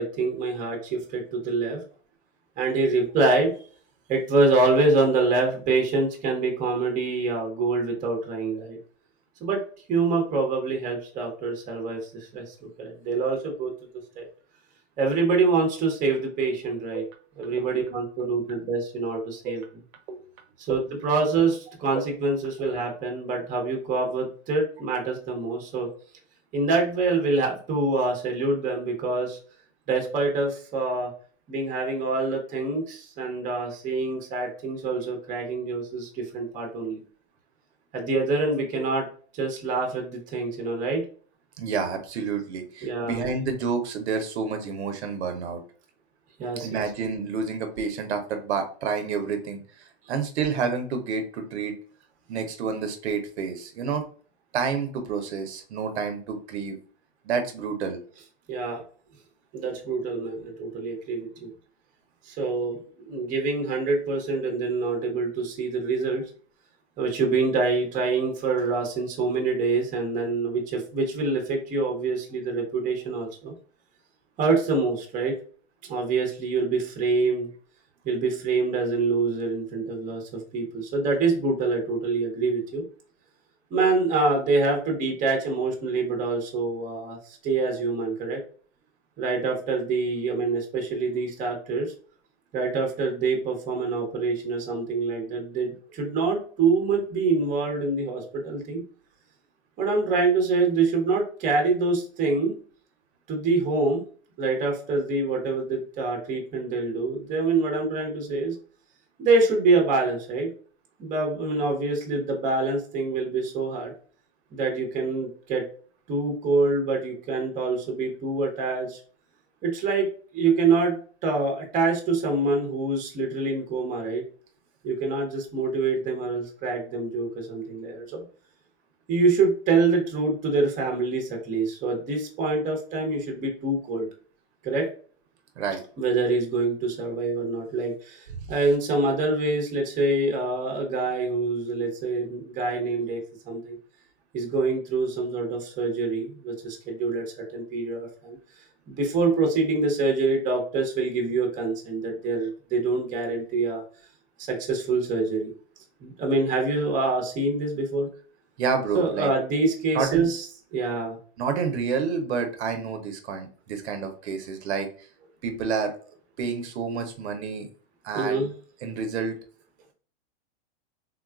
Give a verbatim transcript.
I think my heart shifted to the left. And he replied, "It was always on the left. Patience can be comedy uh, gold without trying, right?" So, but humor probably helps doctors survive the stress. Look at it. They'll also go through the step. Everybody wants to save the patient, right? Everybody wants to do their best in order to save them. So the process, the consequences will happen, but how you cope with it matters the most. So in that way, we'll have to uh, salute them because despite of uh, being having all the things and uh, seeing sad things, also cracking jokes is different part only. At the other end, we cannot just laugh at the things, you know, right? Yeah, absolutely. Yeah. Behind the jokes, there's so much emotion burnout. Yes. Yes. Imagine losing a patient after ba- trying everything and still having to get to treat next one the straight face. You know, time to process, no time to grieve. That's brutal. Yeah. That's brutal, man. I totally agree with you. So giving hundred percent and then not able to see the results, which you've been try, trying for us in so many days, and then which if, which will affect you obviously the reputation also hurts the most, right? Obviously, you'll be framed. You'll be framed as a loser in front of lots of people. So that is brutal. I totally agree with you. Man, uh, they have to detach emotionally, but also uh, stay as human, correct? Right after the, I mean, especially these doctors, right after they perform an operation or something like that, they should not too much be involved in the hospital thing. What I'm trying to say is they should not carry those things to the home right after the whatever the uh, treatment they'll do. They, I mean, what I'm trying to say is there should be a balance, right? But I mean, obviously, the balance thing will be so hard that you can get too cold, but you can't also be too attached. It's like you cannot uh, attach to someone who's literally in coma, right? You cannot just motivate them or else crack them joke or something like that. So you should tell the truth to their families at least. So at this point of time, you should be too cold, correct? Right. Whether he's going to survive or not. Like uh, in some other ways, let's say uh, a guy who's let's say guy named X or something is going through some sort of surgery which is scheduled at certain period of time. Before proceeding the surgery, doctors will give you a consent that they're they don't guarantee a successful surgery. I mean, have you uh, seen this before? Yeah, bro. So Like uh, these not in cases, yeah, not in real, but I know this kind this kind of cases. Like people are paying so much money, and mm-hmm. in result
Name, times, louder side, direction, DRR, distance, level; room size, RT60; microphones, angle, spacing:
voice 1, 0.0-1.8 2.6-3.6 4.1-8.8 9.4-9.6 9.9-13.7 14.2-14.3 15.0-17.0 17.4-19.6 20.6-25.9 26.5-29.4 29.9-31.1 31.5-37.0 37.9-39.1 39.3-41.1 42.8-43.2 46.4-46.8 58.5-58.8 59.5-61.5 62.3-66.2 67.0-73.5 74.4-75.4 75.8-77.5 78.0-82.8 83.7-88.4 89.2-91.9 92.5-98.8 99.8-102.6 103.3-104.0 104.4-108.6 109.2-110.5 111.0-113.9 114.5-115.7 116.1-119.0 119.6-124.2 124.8-128.2 129.1-134.1 134.6-134.9 136.0-143.8 144.3-148.4 148.9-153.8 154.4-155.5 156.0-158.1 158.9-161.2 168.1-168.5, right 3 dB, 25° right, 2 dB, 0.9 m, -25 dB
voice 2, 41.6-45.6 46.6-51.7 52.3-54.1 54.5-56.8 57.3-58.0 135.6-135.8 158.6-159.3 159.9-160.3 161.4-165.1 165.4-165.9 166.4-167.7 168.0-168.5 168.8-169.4, right 5 dB, 80° right, 6 dB, 0.7 m, -29 dB
3.6 x 2.3 x 2.3 m, 0.43 s
hypercardioid pair, 135°, 33 cm